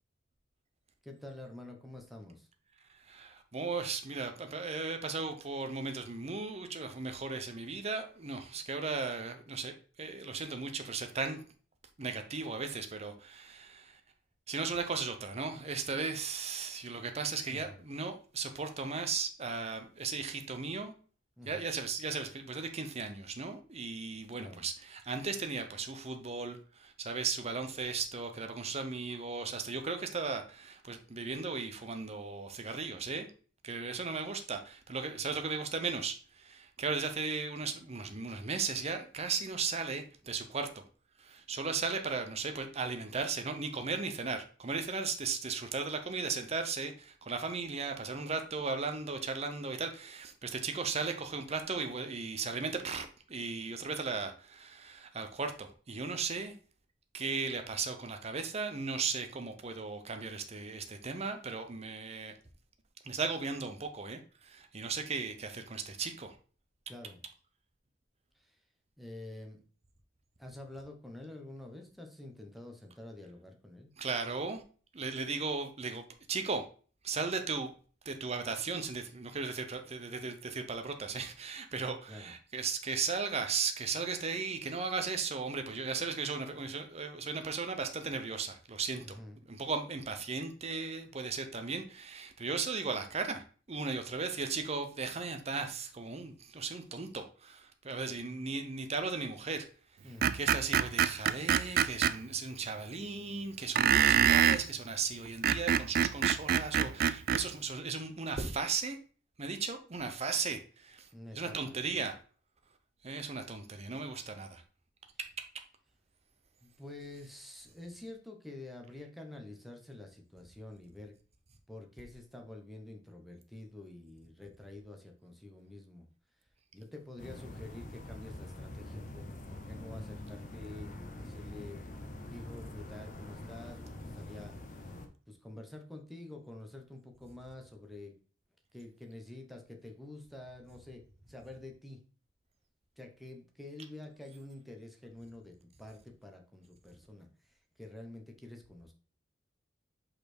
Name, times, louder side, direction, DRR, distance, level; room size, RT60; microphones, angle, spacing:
voice 1, 1.0-2.5 17.5-17.8 21.4-21.6 24.4-24.6 35.3-35.4 66.9-67.2 68.3-68.6 69.0-69.6 70.4-73.9 82.1-82.3 89.0-89.4 100.0-100.3 111.1-112.0 116.6-121.1 121.7-126.1 126.7-131.9 132.3-134.5 135.3-138.1 138.7-141.0 141.3-142.0 143.0-148.9, left 2 dB, ahead, 2 dB, 1.0 m, -48 dB
voice 2, 2.9-11.4 12.0-14.0 14.5-20.9 21.4-33.3 33.6-40.8 41.2-56.5 57.1-62.3 63.0-66.4 74.0-74.6 74.9-76.0 76.3-76.6 77.0-77.7 78.0-89.2 89.5-99.7 100.3-109.0 109.4-111.1 111.3-112.2 113.0-114.6, right 4 dB, 35° right, 6 dB, 0.8 m, -36 dB
Screech, 100.2-102.1 103.8-104.6 105.3-107.4, right 9 dB, 50° right, 0.3 m, -25 dB
sound 1, 127.2-135.1, left 1 dB, 45° left, 0.8 m, -45 dB
5.4 x 4.3 x 4.3 m, 0.40 s
head